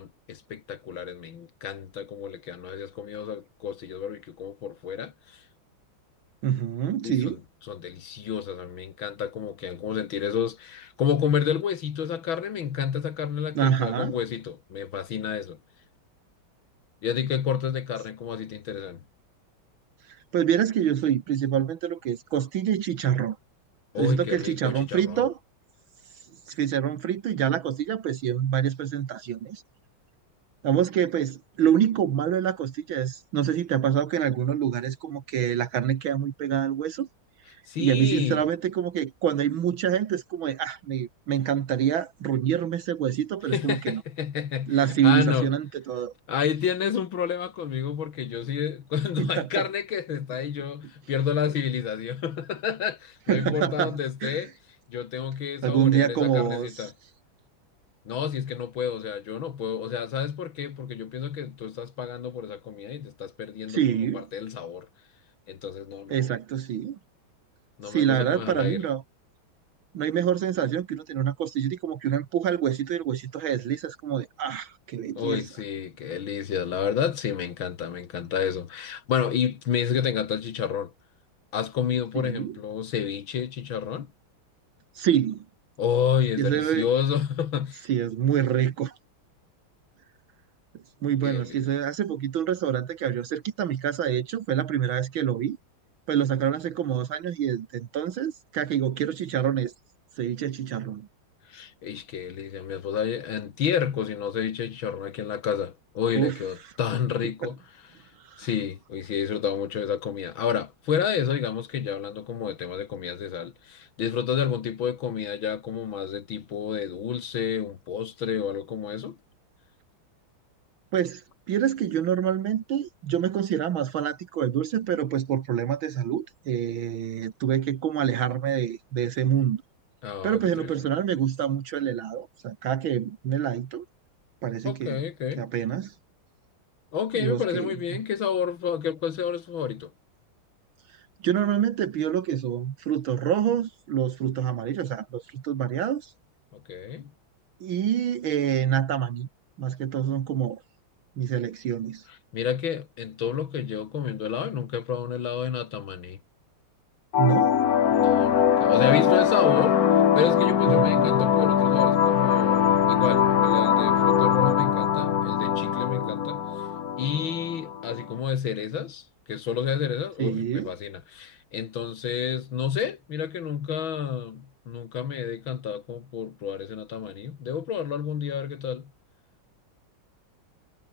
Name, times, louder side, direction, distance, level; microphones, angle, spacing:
voice 1, 0.0-5.4 7.0-7.4 7.7-15.6 17.0-19.0 23.9-25.2 37.7-38.4 43.5-45.5 46.3-54.5 54.9-56.9 58.1-64.9 65.5-66.3 67.8-68.8 75.2-80.9 81.5-84.1 85.8-87.9 91.2-91.6 101.5-107.6 108.4-119.2 130.0-130.7 134.6-135.5 136.9-139.9 146.5-147.1 152.3-156.2 157.9-166.7 167.0-178.9, left 8 dB, 70° left, 2.3 m, -30 dB
voice 2, 6.4-7.4 13.6-14.2 20.1-23.4 24.0-25.4 26.5-29.6 30.6-37.1 37.5-44.0 44.7-46.1 49.2-49.7 53.3-54.5 55.6-56.9 63.7-64.3 66.1-67.0 67.9-69.0 69.9-75.5 82.2-82.6 85.0-85.5 86.4-86.9 87.9-89.0 91.0-95.6 96.1-99.7 100.2-101.1 106.1-106.4 107.4-107.5 108.2-108.5 120.9-129.6 130.2-133.9 134.4-135.0 135.4-135.9 137.2-137.7 141.2-146.1 147.6-149.3 149.6-150.6 151.2-152.0 157.2-157.5 160.7-161.2 170.2-170.7, right 10 dB, 75° right, 2.0 m, -26 dB
sound 1, 157.1-168.1, left 9 dB, 50° left, 1.4 m, -22 dB
omnidirectional pair, 2.3 m